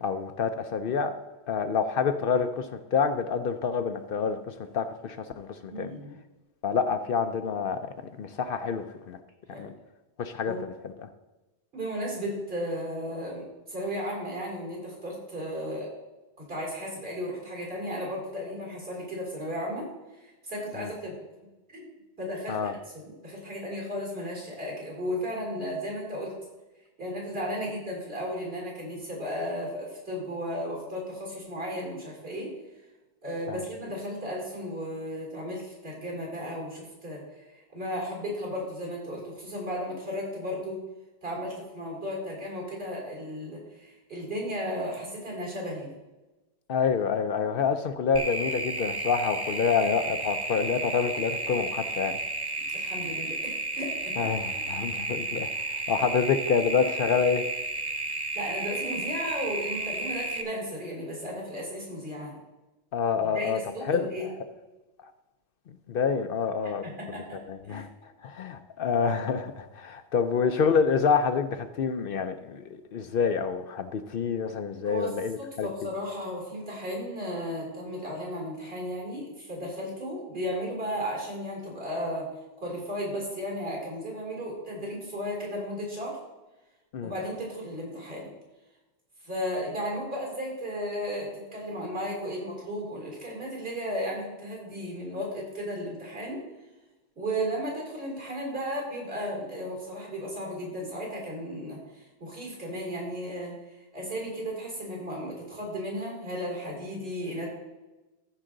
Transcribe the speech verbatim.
او ثلاث اسابيع. آه لو حابب تغير القسم بتاعك بتقدم طلب انك تغير القسم بتاعك وتخش مثلا قسم تاني. فلا في عندنا يعني مساحه حلوه في انك يعني تخش حاجات انت بتحبها. بمناسبة آه، ثانوية عامة، يعني ان انت اخترت آه، كنت عايز حاسب آلي ورحت حاجة تانية. انا برضو تقريبا حصل لي كده في ثانوية عامة، بس انا كنت عايزة مم. طب، فدخلت اه ألسن، دخلت حاجة تانية خالص ملهاش. هو فعلا زي ما انت قلت، يعني انا كنت زعلانة جدا في الاول ان انا كان نفسي ابقى في طب و- واختار تخصص معين ومش عارفة ايه. آه، بس فاهم. لما دخلت ألسن واتعاملت في الترجمة بقى وشفت، ما حبيتها برضو زي ما انت قلت، وخصوصا بعد ما اتخرجت برضو تعاملت في موضوع الترجمة وكده. ال- الدنيا حسيتها انها شبهي. ايوه ايوه ايوه هي اصلا كلها جميله جدا الصراحه، وكلها كلها تعتبر من كليات القمم حتى يعني. الحمد لله. آه، الحمد لله. هو حضرتك دلوقتي شغاله ايه؟ لا انا دلوقتي مذيعة، والترجمة ده فريلانسر يعني، بس انا في الاساس مذيعة. اه اه باين اه طب الصوت ولا حلو. ايه؟ باين اه اه كله تمام. آه، طب وشغل الإذاعة حضرتك دخلتيه يعني ازاي أو حبيتيه مثلا ازاي هو ولا ايه اللي صدفة دخلك فيه؟ بصراحة، هو في امتحان آه، تم الإعلان عن امتحان يعني، فدخلته بيعملوا بقى عشان يعني تبقى كواليفايد، بس يعني كانوا زي ما بيعملوا تدريب صغير كده لمدة شهر، امم. وبعدين تدخل الامتحان. فبيعلموك بقى ازاي ت- تتكلم على المايك، وايه المطلوب، والكلمات اللي هي يعني تهدي من وطأة كده الامتحان. ولما تدخل الامتحان بقى بيبقى، هو بصراحة بيبقى صعب جدا ساعتها، كان مخيف كمان يعني. أسامي كده تحس إنك م- تتخض منها: هالة الحديدي، إيناس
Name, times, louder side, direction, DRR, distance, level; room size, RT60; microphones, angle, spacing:
voice 1, 0.0-1.1 1.5-5.9 6.6-9.2 9.6-9.7 10.2-10.5 11.0-11.1 20.8-20.9 22.5-22.7 33.5-33.6 46.7-52.2 54.2-57.4 62.9-64.1 65.9-66.8 67.5-72.6 72.9-75.7 86.9-87.1, left 6 dB, 65° left, 9 dB, 0.7 m, -27 dB
voice 2, 5.7-6.2 9.5-9.7 10.5-10.6 11.7-15.9 16.4-21.2 21.7-21.9 22.2-22.7 23.0-26.3 27.0-32.5 33.2-40.8 41.2-45.9 52.7-54.7 58.3-62.3 63.2-64.3 66.8-67.4 67.6-67.9 74.8-75.1 75.4-82.3 82.6-86.2 87.0-88.3 89.2-96.4 97.2-103.6 103.9-107.5, equal, 60° right, -2 dB, 3.7 m, -35 dB
sound 1, 48.1-60.4, right 2 dB, 30° right, 0.5 m, -32 dB
14.5 x 4.9 x 3.8 m, 1.1 s
omnidirectional pair, 1.1 m